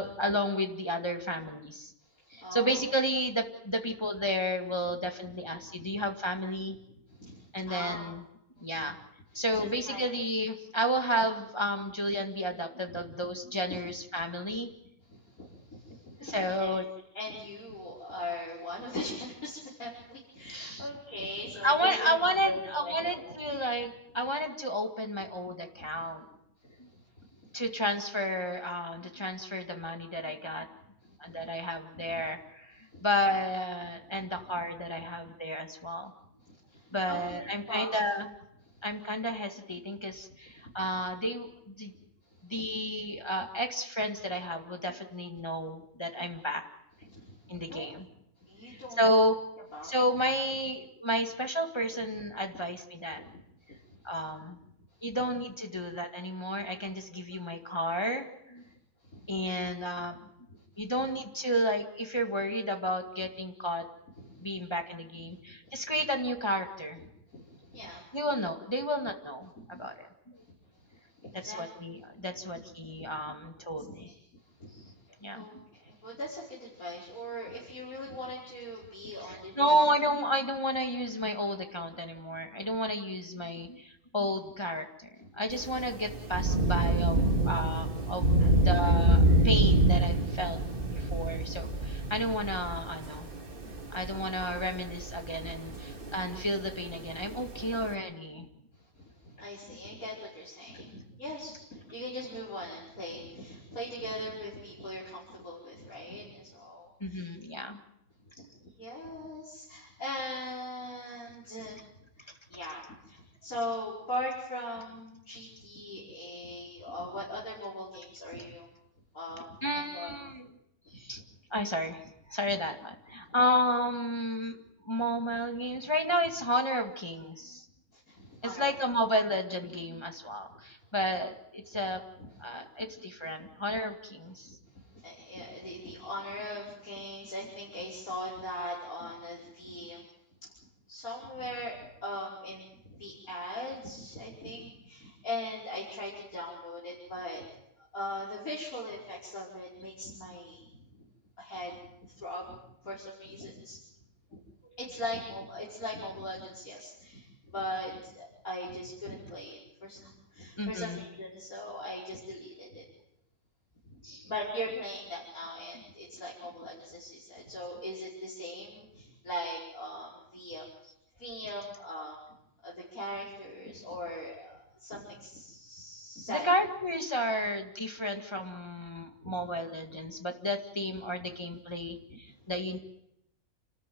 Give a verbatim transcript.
along with the other families. So basically, the the people there will definitely ask you, "Do you have family?" And then yeah. So basically, I will have um Julian be adopted of those generous family. So and you are one of the generous family. Okay, so I want this I one wanted will I wanted connect. to like I wanted to open my old account to transfer um to transfer the money that I got that I have there, but and the car that I have there as well. Oh, But I'm kind wow. of I'm kind of hesitating because uh they the, the uh, ex friends that I have will definitely know that I'm back in the No, game. you don't So worry about so it. my my special person advised me that um you don't need to do that anymore. I can just give you my car, and um you don't need to, like, if you're worried about getting caught being back in the game, just create a new character. Yeah, They will know. They will not know about it. That's what definitely. he that's what he um told me. Yeah. Okay. Well, that's a good advice. Or if you really wanted to be on the No, I don't I don't want to use my old account anymore. I don't want to use my old character. I just want to get past by of uh of the pain that I felt before. So I don't want to I know. I don't want to reminisce again and and feel the pain again. I'm okay already. I see. I get what you're saying. Yes, you can just move on and play, play together with people you're comfortable with, right? So Mhm. Yeah. yes, and uh, yeah. So apart from G T A, uh, what other mobile games are you um enjoying? Mm, I sorry. Sorry that one. Um mobile games right now it's Honor of Kings. It's Honor of like a Mobile Legend game as well, but it's a uh, it's different. Honor of Kings. uh, yeah, the the Honor of Kings. I think I saw that on the somewhere um in the ads, I think, and I tried to download it, but uh the visual effects of it makes my head throb for some reasons. It's like mobile it's like Mobile Legends, yes, but I just couldn't play it for some for some Mm-hmm. reason, so I just deleted it. But you're playing that now, and it's like Mobile Legends, as you said. So is it the same, like um the uh, theme, um uh, the characters, or uh, something s- The set? characters are different from Mobile Legends, but the theme or the gameplay that you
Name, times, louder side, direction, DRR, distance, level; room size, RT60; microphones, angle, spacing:
voice 1, 0.0-1.9 2.3-6.8 7.5-8.2 8.6-9.0 9.3-14.7 16.2-16.9 20.5-20.9 21.6-26.3 27.5-30.7 31.2-36.1 36.9-38.3 38.8-41.9 42.4-46.6 47.5-48.1 48.7-49.3 49.8-53.3 54.0-54.6 55.0-58.6 59.3-60.2 60.8-63.8 64.4-67.0 68.1-70.1 71.4-74.1 75.2-75.6 79.3-84.9 85.3-90.6 90.9-93.3 93.6-98.5 107.0-107.8 108.4-108.5 119.6-120.5 120.9-121.2 121.5-127.6 128.4-132.0 132.4-134.6 160.6-161.0 164.0-164.3 176.3-182.8, equal, 20° left, 4 dB, 2.0 m, -32 dB
voice 2, 2.0-2.8 4.8-4.9 5.2-5.3 5.6-5.9 7.1-8.1 8.6-8.9 9.3-10.1 12.9-13.0 13.4-13.8 15.0-16.7 17.1-23.6 25.8-25.9 26.6-27.6 31.0-31.5 32.0-32.2 32.9-33.1 34.1-34.4 35.0-35.1 36.4-37.9 38.2-38.3 38.7-38.8 40.5-40.6 42.2-42.6 47.1-48.0 48.4-49.2 49.7-50.2 51.1-51.2 52.5-52.6 53.1-54.1 55.1-55.2 59.0-59.4 60.0-60.1 60.5-61.1 64.2-64.6 65.3-65.9 67.0-68.2 69.6-69.9 70.4-71.7 71.9-72.0 72.5-73.1 73.8-74.2 74.6-79.8 85.2-85.3 88.1-88.5 91.0-91.3 93.7-93.8 95.9-96.0 98.7-107.3 108.2-108.3 108.6-111.8 112.2-118.7 119.1-120.2 121.1-121.2 122.4-122.6 123.3-123.4 127.9-128.8 130.5-130.9 132.2-132.3 133.4-133.6 134.4-140.0 140.9-147.4 147.8-150.6 150.9-151.1 151.4-151.8 152.1-152.6 152.8-153.8 154.3-154.4 154.8-162.8 163.9-172.2 172.6-176.5 177.2-177.3 179.2-179.4 179.9-180.0 182.1-182.2, left 1 dB, 75° left, -5 dB, 5.7 m, -41 dB
Thunder / Rain, 85.5-97.9, right 1 dB, 40° right, 2.1 m, -27 dB
29.5 x 13.5 x 9.4 m, 0.81 s
omnidirectional pair, 1.5 m